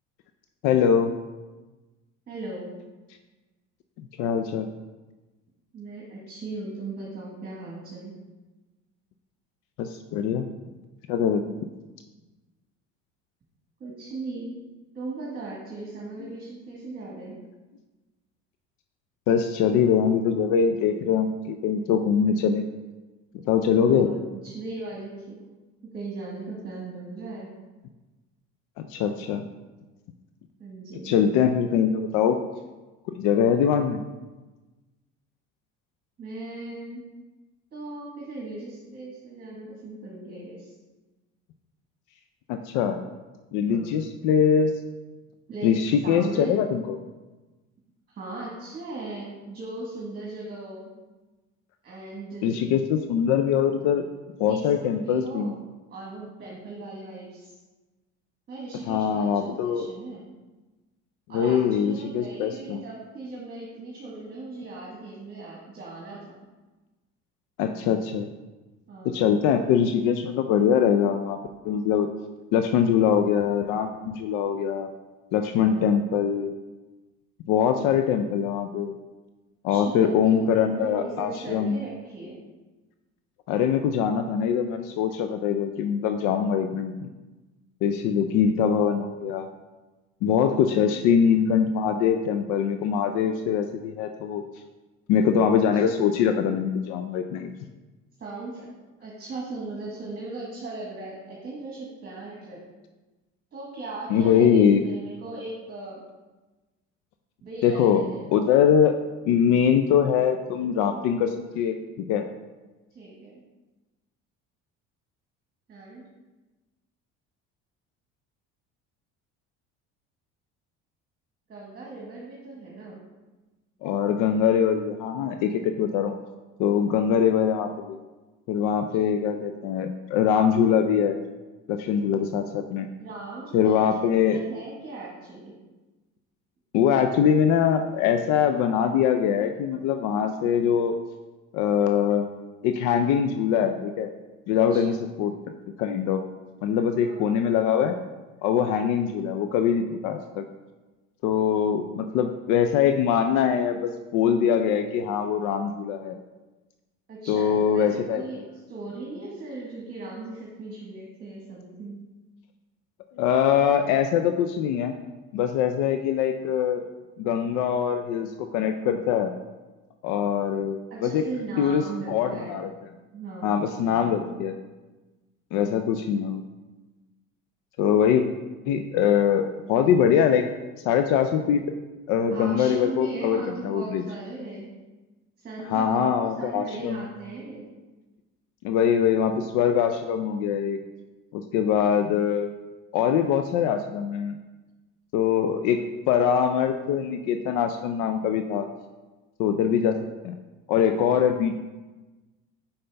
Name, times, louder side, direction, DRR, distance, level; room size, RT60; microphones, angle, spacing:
voice 1, 0.6-1.1 4.0-4.7 9.8-10.5 11.1-11.4 19.3-22.7 23.5-24.1 28.8-29.4 31.0-32.4 33.1-34.0 42.5-43.0 43.5-44.7 45.6-47.0 52.4-54.0 54.4-55.5 58.9-59.9 61.3-62.8 67.6-68.3 69.0-71.4 71.6-72.1 72.5-74.9 75.3-76.5 77.5-79.0 79.6-81.8 83.5-87.1 87.8-89.5 90.2-94.4 95.1-97.5 104.1-104.8 107.6-108.0 108.3-108.9 109.3-111.8 112.1-112.2 123.8-126.1 126.6-128.0 128.5-131.2 131.7-132.9 133.5-134.4 136.7-141.0 141.5-142.3 142.6-144.1 144.5-145.4 145.8-146.2 146.6-148.0 148.4-150.4 151.2-156.2 157.3-158.2 163.2-164.9 165.3-166.8 167.2-169.3 170.0-171.2 171.6-171.8 172.1-172.7 173.4-174.5 175.5-176.4 177.8-178.3 178.7-180.4 180.8-181.6 182.1-184.0 185.7-187.0 188.6-190.8 191.3-192.5 192.9-194.4 195.1-195.8 196.1-198.7 199.4-199.9 200.2-200.4 200.7-201.6, left 8 dB, 75° left, 7 dB, 0.5 m, -23 dB
voice 2, 2.3-2.7 5.7-8.1 13.8-14.6 14.9-17.4 23.8-25.4 25.9-27.5 30.6-31.1 36.2-37.0 37.7-40.7 43.7-43.9 45.5-45.7 46.0-46.7 48.1-50.9 51.8-52.6 54.5-55.6 55.9-57.6 58.5-60.3 61.3-66.2 68.9-69.3 75.6-75.9 79.7-82.4 95.7-96.1 98.2-98.7 99.0-102.6 103.5-106.0 107.4-108.3 112.9-113.4 115.7-116.0 121.5-123.0 126.9-127.0 133.0-135.6 144.7-145.0 147.0-147.4 157.1-162.0 170.9-172.7 173.1-174.3 182.3-184.7 185.4-187.7, right 3 dB, 30° right, -3 dB, 1.4 m, -38 dB
5.6 x 5.3 x 3.3 m, 1.2 s
supercardioid pair, 105°, 31 cm